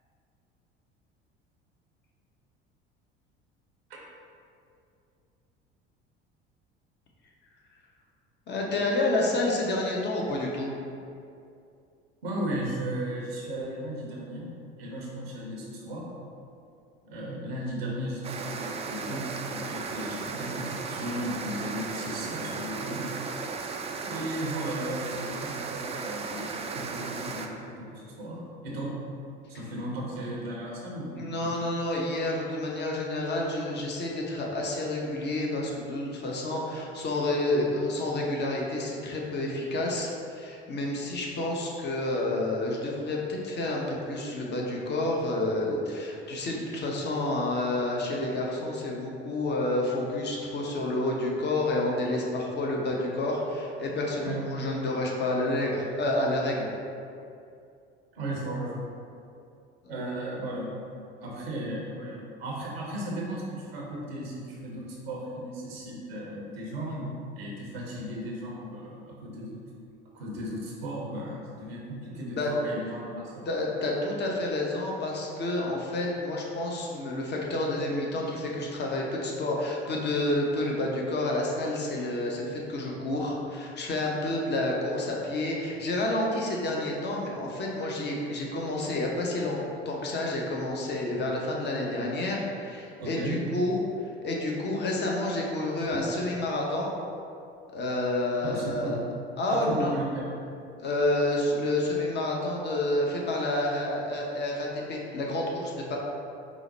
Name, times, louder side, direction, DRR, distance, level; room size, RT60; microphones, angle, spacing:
voice 1, 8.5-10.7 31.2-43.2 43.4-56.7 59.8-59.9 72.1-72.5 73.5-96.9 97.7-99.0 99.4-99.9 100.8-106.0, left 1 dB, 35° left, -1 dB, 0.8 m, -29 dB
voice 2, 12.2-14.4 14.8-16.0 17.0-23.0 24.0-28.9 29.5-31.5 54.2-54.4 58.1-58.9 59.9-60.7 61.2-67.1 67.3-69.6 70.1-73.4 93.0-93.4 95.9-96.0 98.4-99.0 99.5-100.3, right 1 dB, 90° right, -3 dB, 0.8 m, -35 dB
sound 1, 18.2-27.5, right 4 dB, 20° right, 0.3 m, -35 dB
4.9 x 2.1 x 3.9 m, 2.5 s
hypercardioid pair, 65°, 29 cm